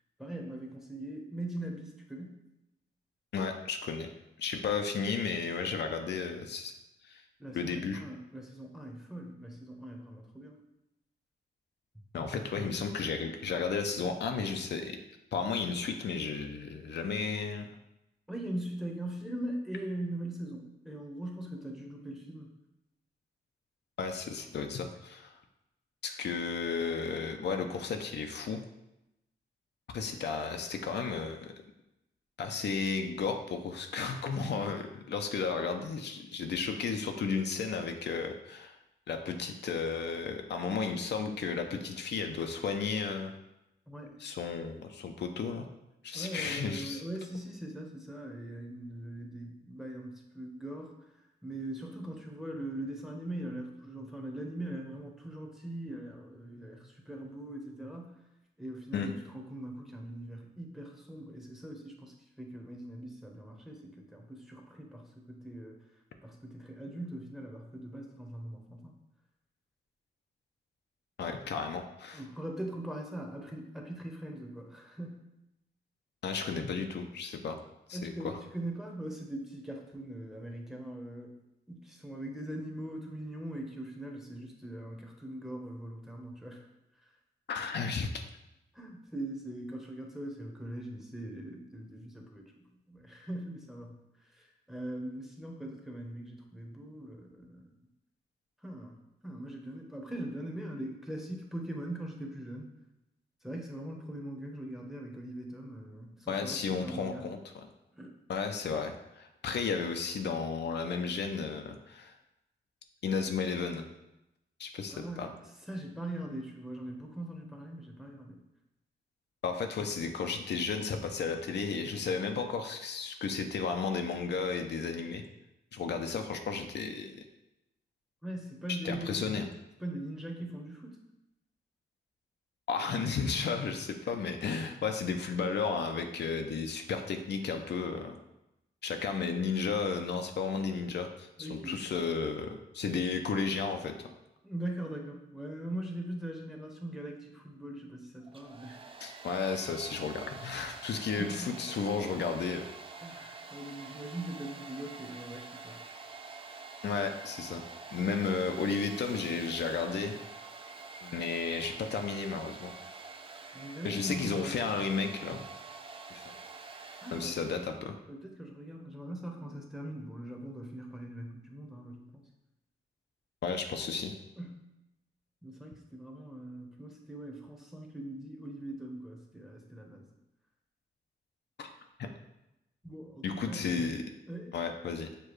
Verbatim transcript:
Pareil, elle m'avait conseillé Made in Abyss, tu connais? Ouais, je connais. Je sais pas fini, mais ouais, j'avais regardé euh, c- La le saison début. un, la saison un est folle. La saison un est vraiment trop bien. Mais en fait, ouais, il me semble que j'ai j'ai regardé la saison un, mais je sais. Apparemment, il y a une suite, mais j'ai jamais. Ouais, il y a une suite avec un film et une nouvelle saison. Et en gros, je pense que tu as dû louper le film. Ouais, ça, ça doit être ça. Parce que. Ouais, le concept, il est fou. Après, c'était un- c'était quand même euh, assez gore pour ce que- comment. euh, lorsque j'ai regardé, j'étais choqué surtout d'une scène avec. euh, La petite, euh, à un moment, il me semble que la petite fille, elle doit soigner euh, Ouais, son, son poteau, là. Je ouais, sais plus. je euh, sais ouais, si, trop. si, c'est ça, c'est ça. Et il y a une- des bails un petit peu gore. Mais surtout quand tu vois le, le dessin animé, il a l'air tout, gen- enfin, l'animé a l'air vraiment tout gentil, il a l'air euh, il a l'air super beau, et cetera. Et au final, tu te rends Hmm. compte d'un coup qu'il y a un univers hyper sombre. Et c'est ça aussi, je pense, qui fait que Made in Abyss, ça a bien marché, c'est que tu es un peu surpris par ce côté, euh, par ce côté très adulte au final, alors que de base, tu es dans un monde enfantin. Ouais, carrément. On pourrait peut-être comparer ça à Happy, Happy Tree Friends, quoi. Ah, je connais pas du tout, je sais pas. Ah, tu C'est connais, tu quoi? connais pas? Ouais, c'est des petits cartoons euh, américains euh, qui sont avec des animaux tout mignons et qui au final c'est juste euh, un cartoon gore euh, volontairement, tu vois. Ah oui, ok. C'est, c'est- quand tu regardes ça, ouais, c'est au collège, lycée, et au début ça pouvait être chaud. Ouais, mais ça va. Euh, sinon, quoi d'autre comme animé que j'ai trouvé beau euh, hein, hein, moi j'ai bien aimé. Après, j'ai bien aimé hein, les classiques Pokémon quand j'étais plus jeune. C'est vrai que c'est vraiment le premier manga que je regardais avec Olive et Tom, euh, sans Ouais, savoir que si c'était on un prend en manga. compte, ouais. Ouais, c'est vrai. Après, il y avait aussi dans la même gêne euh, Inazuma Eleven. Je sais pas si ça te Ah, parle. ça, j'ai pas regardé, tu vois. J'en ai beaucoup entendu parler, mais j'ai pas regardé. En fait, ouais, c'est quand j'étais jeune, ça passait à la télé et je savais même pas encore ce que c'était vraiment des mangas et des animés. Je regardais ça, franchement, j'étais Ouais, c'est pas j'étais impressionné. des, c'est pas des ninjas qui font du foot. Ah, un ninja, je sais pas, mais ouais, c'est des footballeurs hein, avec euh, des super techniques un peu. euh, chacun, mais ninja, euh, non, c'est pas vraiment des ninjas. Ils sont Ok. tous. euh, c'est des collégiens en fait. D'accord, d'accord. Ouais, non, moi j'étais plus de la génération Galactic Football, je sais pas si ça te parle, mais. Ouais, ça aussi, je regarde. Tout ce qui est foot, souvent, je regardais. Ouais, donc j'imagine que t'as dû jouer, ok, ouais, ouais, je comprends. Ouais, c'est ça. Même euh, Olivier Tom, j'ai j'ai regardé, mais j'ai pas terminé malheureusement. Mais je sais qu'ils ont fait un D'accord. remake là. Ah, Même bah, si ça date un peu. bah, peut-être que je regarde. J'aimerais bien savoir comment ça se termine. Bon, le Japon doit finir par gagner la Coupe du Monde, hein, je pense. Ouais, je pense aussi. Mais c'est vrai que c'était vraiment. Euh, pour moi, c'était ouais, France cinq le midi, Olivier Tom, quoi. C'était la, c'était la base. Bon, en Du tout coup, cas. c'est. Ouais, Ouais, vas-y.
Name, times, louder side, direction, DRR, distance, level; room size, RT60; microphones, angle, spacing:
voice 1, 0.2-2.4 7.4-10.6 18.3-22.5 43.9-44.1 46.1-50.9 51.4-58.1 58.6-65.8 66.2-68.9 72.1-75.3 77.9-81.3 81.7-86.6 88.7-94.0 94.4-97.7 98.6-99.0 99.2-102.7 103.4-107.2 107.9-108.1 114.9-115.3 115.7-118.4 128.2-129.3 129.8-131.0 141.4-141.8 144.4-148.8 151.0-151.7 153.0-153.2 153.5-155.8 163.5-164.6 167.0-167.7 168.1-172.2 174.4-174.7 175.4-180.1 182.8-183.7 184.3-184.6, right 1 dB, ahead, 0 dB, 0.8 m, -41 dB
voice 2, 3.3-4.1 4.4-6.7 7.0-7.2 7.5-8.0 12.1-15.0 15.3-17.7 24.0-25.3 26.0-28.6 29.9-31.5 32.4-38.7 39.1-43.3 44.2-45.7 46.0-47.0 58.9-59.1 71.2-72.2 76.2-77.6 77.9-78.3 87.5-88.2 106.3-107.7 108.3-112.2 113.0-113.8 114.6-115.3 119.4-125.2 125.7-127.2 128.8-129.5 132.7-138.2 138.8-143.9 149.0-152.6 153.1-153.4 156.8-157.6 157.9-160.2 161.0-162.7 163.8-165.4 166.1-166.3 167.1-168.0 173.4-174.1 181.6-181.7 182.0-182.1 183.2-184.0 184.5-185.1, left 5 dB, 75° left, 5 dB, 0.5 m, -33 dB
Domestic sounds home sounds, 148.2-167.8, right 4 dB, 30° right, 0.4 m, -47 dB
6.6 x 2.2 x 3.1 m, 0.87 s
cardioid pair, 85°, 18 cm